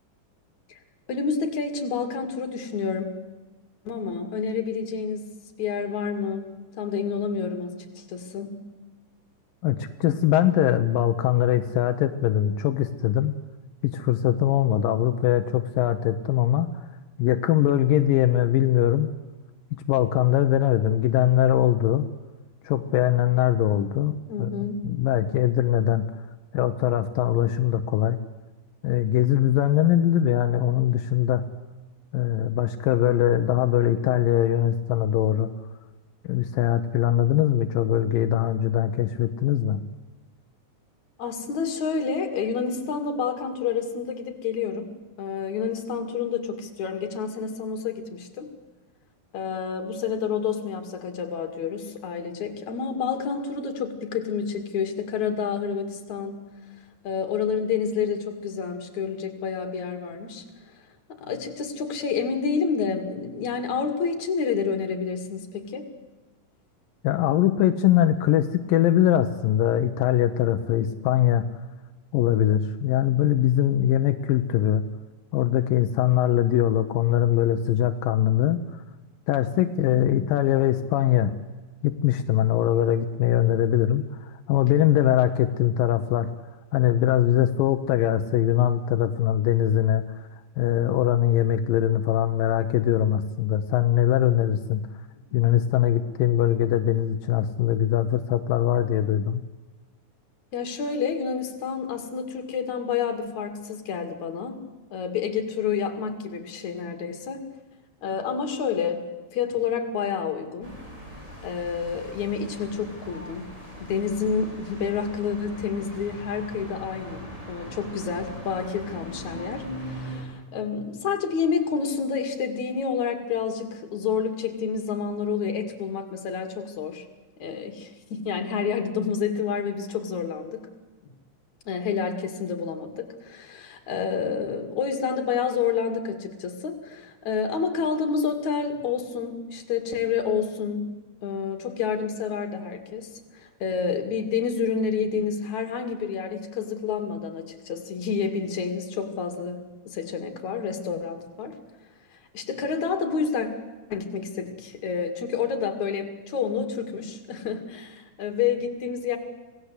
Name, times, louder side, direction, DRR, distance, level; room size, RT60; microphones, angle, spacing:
voice 1, 1.1-3.1 3.9-5.3 5.6-8.6 24.3-24.9 41.2-44.9 45.2-48.5 49.3-56.4 57.0-60.4 61.2-65.9 79.9-80.2 100.5-104.6 104.9-107.5 108.0-109.0 109.3-110.8 111.4-113.5 113.8-127.1 127.4-130.7 131.7-151.6 152.1-153.5 153.9-159.2, left 6 dB, 60° left, 6 dB, 3.6 m, -29 dB
voice 2, 9.6-13.4 13.8-16.8 17.2-19.1 19.9-22.1 22.6-24.5 24.8-26.1 26.5-28.2 28.8-31.5 32.1-35.5 36.2-39.8 67.0-71.4 72.1-74.8 75.3-78.8 79.3-81.3 81.8-86.3 86.7-90.3 90.6-94.8 95.3-99.4, left 12 dB, 85° left, 7 dB, 2.6 m, -22 dB
sound 1, 110.6-120.2, equal, 10° right, 4.8 m, -40 dB
26.5 x 17.5 x 8.2 m, 1.2 s
omnidirectional pair, 3.9 m